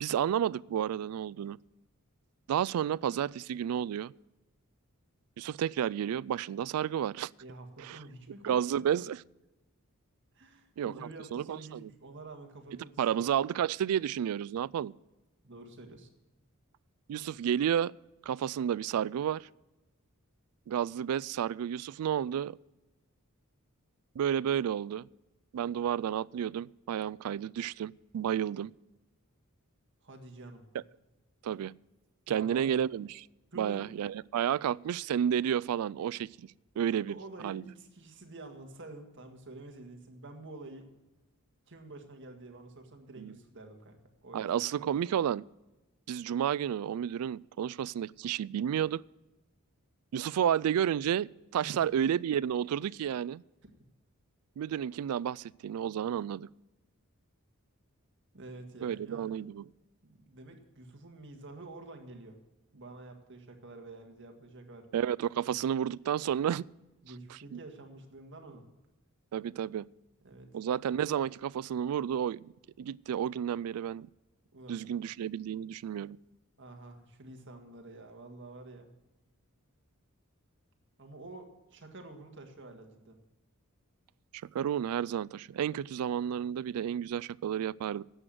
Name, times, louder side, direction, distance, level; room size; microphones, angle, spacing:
voice 1, 0.0-1.6 2.5-4.1 5.4-7.3 7.8-8.0 8.4-9.2 10.8-11.9 13.0-14.9 17.1-17.9 18.3-19.5 20.7-22.6 24.2-25.0 25.5-28.7 30.7-30.8 31.4-31.7 32.3-33.1 33.6-37.2 37.4-37.6 43.2-43.4 44.3-45.4 46.1-49.0 50.1-53.4 54.6-56.5 58.8-59.6 64.9-66.6 67.5-67.6 69.3-69.9 70.5-72.4 72.8-74.1 74.7-76.2 84.3-88.0, right 9 dB, 85° right, 0.3 m, -31 dB
voice 2, 7.4-8.9 10.3-13.2 15.4-16.1 30.0-30.6 32.3-32.8 33.5-33.9 37.1-40.9 41.7-44.6 51.6-51.9 53.6-53.7 58.3-59.7 60.0-62.4 62.7-64.9 65.4-65.5 67.0-68.7 70.2-70.5 74.5-74.8 76.6-78.9 81.0-83.2, right 2 dB, 55° right, 1.8 m, -48 dB
11.0 x 7.8 x 7.5 m
head